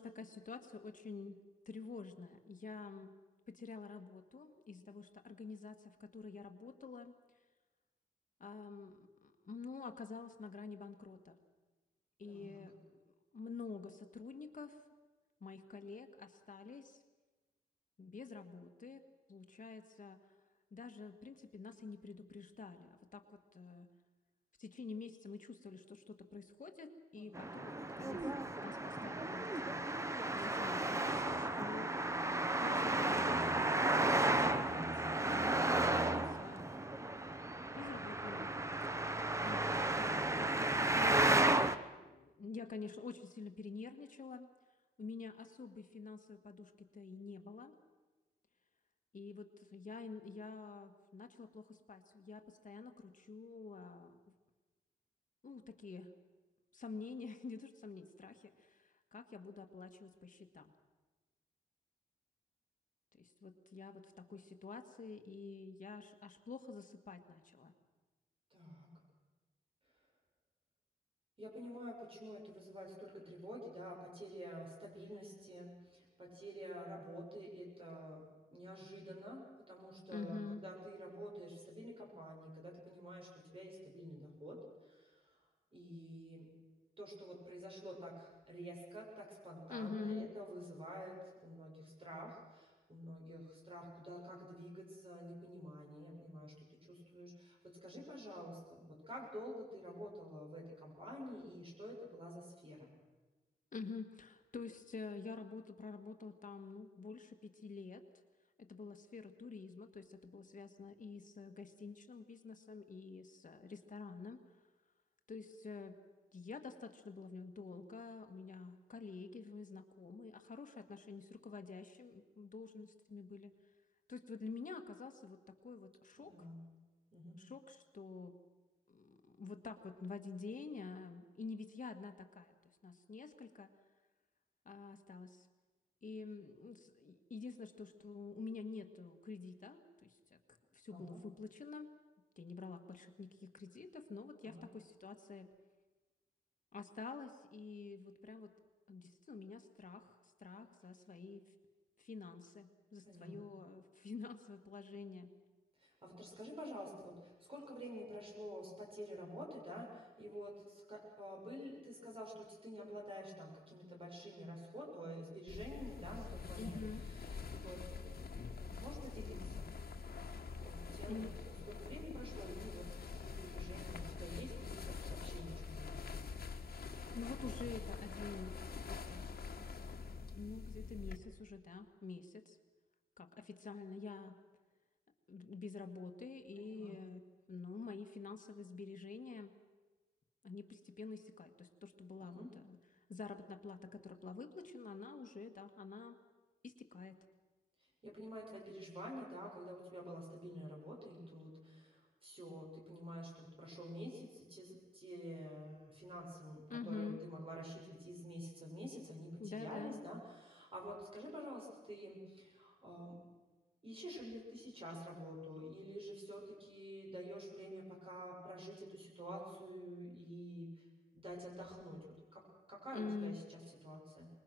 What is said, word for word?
Такая ситуация очень тревожная. Я потеряла работу из-за того, что организация, в которой я работала, ам, ну, оказалась на грани банкрота. И много сотрудников, моих коллег, остались без работы. Получается, даже, в принципе, нас и не предупреждали. А Вот так вот э, в течение месяца мы чувствовали, что что-то происходит, и потом вот раз нас поставили на должность. И очень тяжело и я, конечно, очень сильно перенервничала. У меня особой финансовой подушки-то и не было. И вот я, ин- я начала плохо спать. Я постоянно кручу, а, ну, такие сомнения, не то что сомнения, страхи, как я буду оплачивать по счетам. То есть вот я вот в такой ситуации, и я аж, аж плохо засыпать начала. Так. Я понимаю, почему это вызывает столько тревоги, да, потеря стабильности, потеря работы. Это неожиданно, потому что когда Мгм. ты работаешь в стабильной компании, когда ты понимаешь, что у тебя есть стабильный доход, и то, что вот произошло так резко, так спонтанно, это Мгм. вызывает у многих страх, у многих страх, куда, как двигаться, непонимание. Я понимаю, что ты чувствуешь. Вот скажи, пожалуйста, вот как долго ты работала в этой компании и что это была за сфера? Мгм. То есть э, я работала, проработала там, ну, больше пяти лет. Это была сфера туризма, то есть это было связано и с гостиничным бизнесом, и с ресторанным. То есть э, я достаточно была в нем долго, у меня коллеги, мои знакомые, а хорошие отношения с руководящими должностями были. То есть вот для меня оказался вот такой вот шок, Да. Мгм. шок, что м, вот так вот в один день, а, и не ведь я одна такая, то есть нас несколько а, осталось. И м, с- и- единственное, что, что у меня нет кредита, то есть все было Ага. выплачено, я не брала больших никаких кредитов, но вот я в Ага. такой ситуации осталась, и вот прям вот действительно у меня страх, страх за свои ф- финансы, за Понятно. свое финансовое положение. А вот расскажи, пожалуйста, вот сколько времени прошло с потери работы, да, и вот ска а, были ты сказал, что т ты не обладаешь там какими-то большими расход ой, сбережениями, да, на тот момент. Мгм. Вот, м, можешь поделиться вот тем, вот М, сколько времени прошло и вот какие сбережения у тебя есть, какие вот вообще есть, наверное? Ну вот уже это один где-то, ну где-то месяц уже, да, месяц, как официально я без работы, и, Поняла. э, ну, мои финансовые сбережения, они постепенно иссякают. То есть то, что была вот э, Мгм. заработная плата, которая была выплачена, она уже, да, она истекает. Я понимаю твои переживания, да, когда у тебя была стабильная работа, и тут все, ты понимаешь, что вот прошел месяц, и те з те финансы, м, которые ты Мгм. могла рассчитывать из месяца в месяц, они Да-да. потерялись, да. А вот скажи, пожалуйста, ты, ам, ищешь ли ты сейчас работу или же все таки даешь время пока прожить эту ситуацию и дать отдохнуть? Вот ка какая у тебя М. сейчас ситуация?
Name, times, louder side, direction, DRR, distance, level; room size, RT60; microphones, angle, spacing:
voice 1, 0.0-1.4 1.7-3.1 3.5-7.1 8.4-11.4 12.2-13.0 13.3-14.8 15.4-17.0 18.0-19.0 19.3-20.2 20.7-23.9 24.6-29.9 30.3-32.3 32.6-36.7 37.7-38.5 39.4-39.6 40.0-44.5 45.0-47.7 49.1-54.2 55.4-56.1 56.7-60.7 63.2-67.7 80.1-80.6 89.7-90.3 103.7-108.0 108.6-114.4 115.3-116.0 116.3-123.5 124.1-126.5 127.4-128.4 128.9-132.5 132.8-133.7 134.7-135.5 136.0-140.4 140.7-141.9 142.4-145.5 146.7-148.5 148.9-151.5 152.0-155.3 166.5-167.0 171.1-171.4 176.7-179.3 179.6-179.7 180.3-182.6 183.2-184.4 185.3-187.2 187.5-189.5 190.4-196.2 196.6-197.2 206.7-207.2 209.4-210.0 222.9-223.4, left 4 dB, 55° left, 6 dB, 1.8 m, -49 dB
voice 2, 12.2-12.6 27.1-27.5 38.9-39.3 68.5-68.9 71.4-85.4 85.7-86.5 87.0-96.5 96.9-102.9 126.2-126.6 127.1-127.4 140.9-141.2 144.4-144.7 153.0-153.4 155.8-169.7 170.6-175.9 186.6-187.0 192.2-192.5 198.0-213.2 213.8-220.8 221.1-222.0 222.3-222.4 222.7-224.3, equal, 35° right, -1 dB, 6.7 m, -50 dB
Traffic noise roadway noise, 27.4-41.8, right 2 dB, 20° right, 0.8 m, -34 dB
sound 1, 165.5-181.2, left 5 dB, 70° left, 1.6 m, -46 dB
25.0 x 21.5 x 6.3 m, 1.2 s
wide cardioid pair, 145°, 16 cm